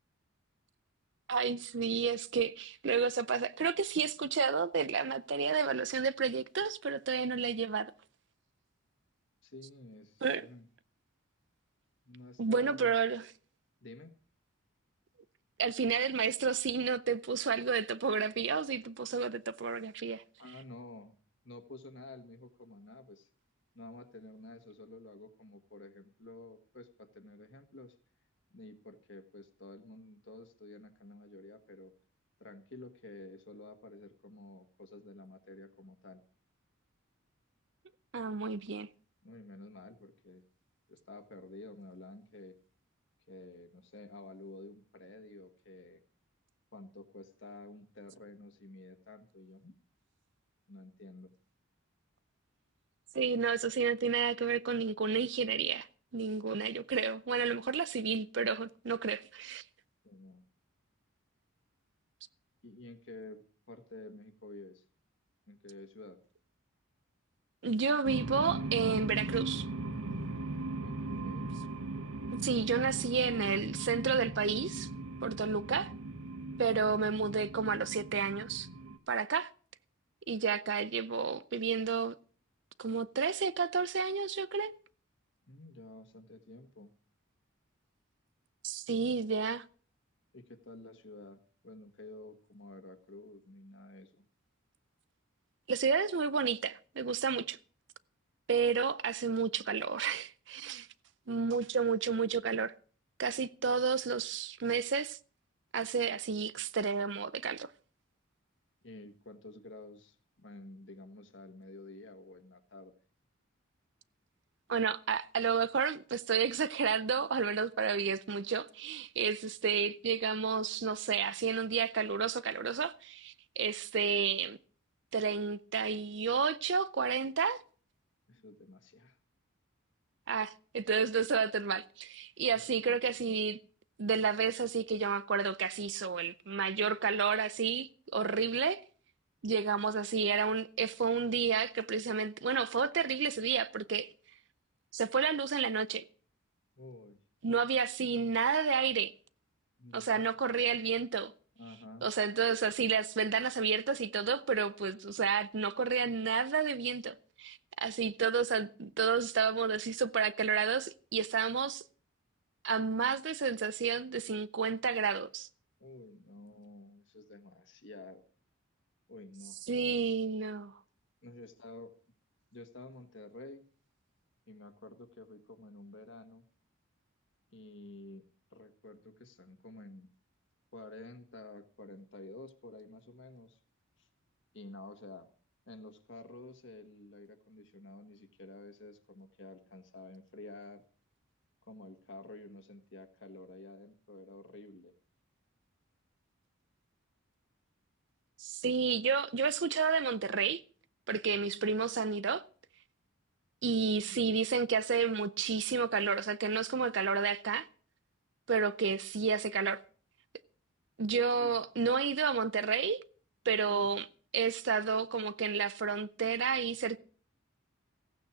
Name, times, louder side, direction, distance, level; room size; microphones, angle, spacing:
voice 1, 1.3-7.9 10.2-10.5 12.4-13.3 15.6-20.2 38.1-38.9 53.1-55.9 56.1-59.6 67.6-69.7 72.4-74.9 75.2-75.9 76.6-78.7 79.1-79.5 80.3-82.1 82.8-84.8 88.6-89.6 95.7-97.6 98.5-100.9 101.3-102.7 103.2-105.2 105.7-107.7 114.7-124.6 125.1-127.6 130.3-133.6 134.0-138.8 139.4-144.1 144.9-146.0 147.4-149.1 149.9-151.3 152.0-161.8 162.6-165.5 169.7-170.7 198.4-200.6 201.1-202.4 203.6-207.7 208.5-209.8 211.0-213.0 213.5-214.0 214.3-217.0, right 6 dB, 55° right, 0.5 m, -31 dB
voice 2, 9.4-10.7 12.0-12.9 13.8-14.1 20.4-21.2 21.4-23.3 23.7-27.9 28.5-31.9 32.4-36.2 39.2-40.4 40.9-42.6 43.3-46.0 46.7-49.8 50.7-51.3 60.0-60.4 62.6-64.8 65.5-66.2 70.8-71.6 72.7-72.9 76.7-77.1 85.5-86.9 89.1-89.2 90.3-94.2 108.8-112.9 128.3-129.2 132.5-133.0 133.2-133.4 146.8-147.2 149.8-150.2 151.6-152.1 165.8-168.2 169.1-169.6 171.2-171.9 172.5-173.6 174.5-176.4 177.5-178.2 178.5-180.1 180.7-183.6 184.0-184.1 184.5-185.3 185.7-190.8 191.7-194.9 201.3-201.6 204.0-204.2 211.3-211.6 213.4-213.9, left 2 dB, 60° left, 1.6 m, -51 dB
sound 1, 68.0-79.0, right 2 dB, 80° right, 1.2 m, -39 dB
15.5 x 8.9 x 6.2 m
head